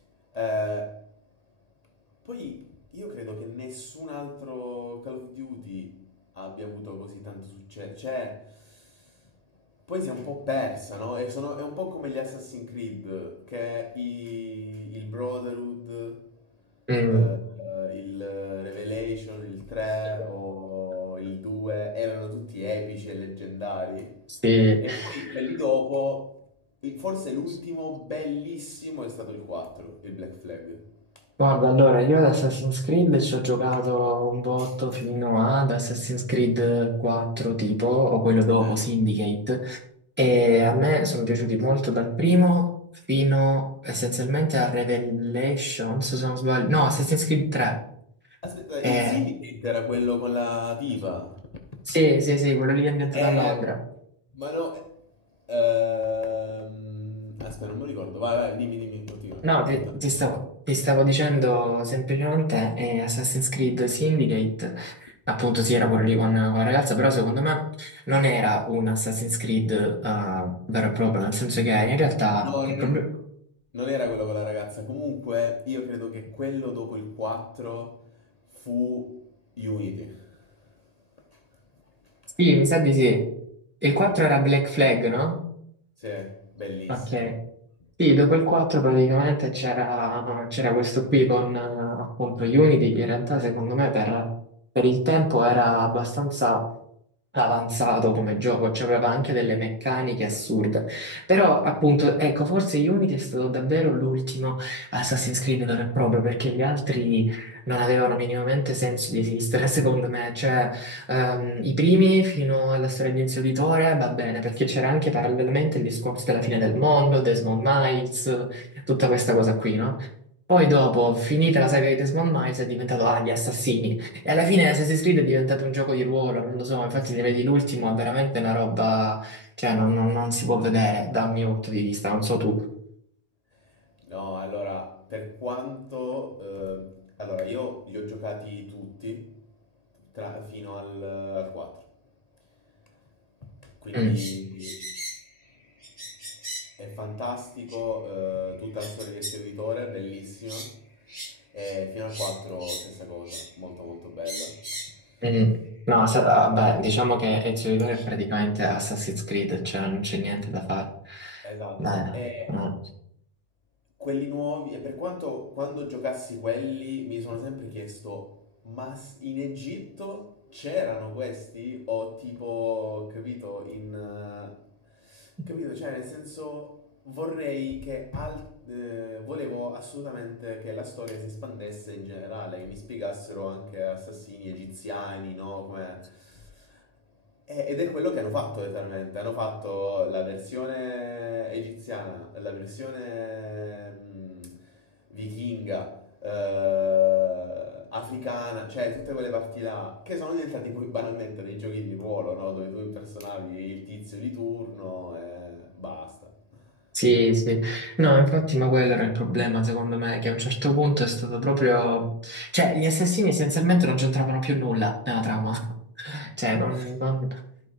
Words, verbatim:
Eh, poi io credo che nessun altro Call of Duty abbia avuto così tanto successo. Cioè, poi si è un po' persa, no? E sono- è un po' come gli Assassin's Creed, che i- il Brotherhood, Mm. eh, il Revelation, il tre o il due erano tutti epici e leggendari. Sì, E poi quelli dopo, il- forse l'ultimo bellissimo è stato il quattro, il Black Flag. guarda, allora io ad Assassin's Creed ci ho giocato un botto fino ad Assassin's Creed quattro tipo, o quello dopo, Eh, Syndicate, e a me sono piaciuti molto dal primo fino essenzialmente a Revelations, se non sbaglio, no, Assassin's Creed tre. Aspetta, il E Syndicate era quello con la diva. sì, sì, sì, quello lì è ambientato a Eh, Londra. ma no. Ehm, aspetta, non mi ricordo. Vai, vai, dimmi, dimmi, continua. No, ti, Racconta. ti stavo, ti stavo dicendo semplicemente eh, Assassin's Creed Syndicate, appunto sì, era quello lì con, con la ragazza, però secondo me non era un Assassin's Creed eh, vero e proprio, nel senso che in realtà No, il non, problema... non era quello con la ragazza. Comunque, io credo che quello dopo il quattro fu Unity. Sì, mi sa di sì. Il quattro era Black Flag, no? Sì, bellissimo. Ok. Sì, dopo il quattro praticamente c'era c'era questo qui con eh, appunto Unity, che in realtà secondo me per, per il tempo era abbastanza avanzato come gioco, cioè aveva anche delle meccaniche assurde. Però appunto, ecco, forse Unity è stato davvero l'ultimo Assassin's Creed vero e proprio, perché gli altri non avevano minimamente senso di esistere, secondo me. Cioè, ehm, i primi fino alla storia di Ezio Auditore va bene, perché c'era anche parallelamente il discorso della fine del mondo, Desmond Miles, tutta questa cosa qui, no? Poi dopo, finita la saga di Desmond Miles, è diventato ah, gli assassini. E alla fine Assassin's Creed è diventato un gioco di ruolo, non lo so, infatti se vedi l'ultimo è veramente una roba, cioè non, non- non si può vedere dal mio punto di vista, non so tu. No, allora, per quanto... eh, allora, io li ho giocati tutti tra- fino al, al quattro. Mm. Quindi è fantastico, eh, tutta la storia del servitore, è bellissima. E fino al quattro stessa cosa, molto molto bella. Mm. No, è stata- beh, diciamo che Ezio Auditore è praticamente Assassin's Creed, cioè non c'è niente da fare. Esatto. Dai, E no. quelli nuovi, e per quanto quando giocassi quelli mi sono sempre chiesto, ma s- in Egitto c'erano questi? O tipo, capito, in... eh, capito, cioè nel senso vorrei che... al- eh, volevo assolutamente che la storia si espandesse in generale, che mi spiegassero anche assassini egiziani, no? Come... Eh, Ed è quello che hanno fatto letteralmente, hanno fatto la versione egiziana, la versione mh, vichinga, eh, africana, cioè tutte quelle parti là, che sono diventati poi banalmente dei giochi di ruolo, no? Dove tu impersonavi il tizio di turno e basta. Sì, sì. No, infatti, ma quello era il problema, secondo me, che a un certo punto è stato proprio... Cioè, gli assassini essenzialmente non c'entravano più nulla nella trama. Cioè, non, non-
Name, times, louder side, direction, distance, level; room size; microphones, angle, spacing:
voice 1, 0.3-1.1 2.2-6.0 6.3-9.1 9.9-16.3 17.1-24.2 24.8-26.4 26.8-30.8 31.1-31.2 34.6-34.7 38.6-38.7 48.4-51.4 53.1-53.6 54.3-54.9 55.5-59.8 60.2-60.3 72.4-73.0 73.7-78.0 78.5-79.2 79.6-80.5 81.3-81.4 86.0-87.4 134.0-139.4 140.1-141.8 143.4-144.9 146.8-150.8 151.5-154.6 156.5-156.6 161.4-162.5 164.0-168.4 168.6-174.6 175.0-186.8 187.5-194.8 195.1-206.6 216.7-216.9, left 5 dB, 40° left, 1.0 m, -32 dB
voice 2, 16.9-17.3 24.4-25.2 31.4-39.8 40.2-42.7 43.1-47.8 48.8-49.2 51.9-53.7 59.4-60.4 60.7-72.5 72.8-73.0 82.4-83.3 83.8-85.4 86.9-87.3 88.0-94.2 94.7-96.6 97.3-120.1 120.5-132.5 143.9-144.1 155.2-155.5 155.9-161.5 161.8-162.1 162.5-162.7 206.9-215.6 216.0-217.4, equal, 10° right, 1.9 m, -23 dB
sound 1, 144.1-145.3 145.8-146.8 147.7-147.8 148.8-149.4 149.8-150.0 150.5-150.7 151.1-151.3 151.6-151.7 152.1-152.9 153.3-153.5 154.2-155.0 156.0-156.1 157.3-157.4 157.9-158.0, right 1 dB, 50° right, 3.7 m, -38 dB
13.5 x 4.9 x 4.8 m
omnidirectional pair, 1.1 m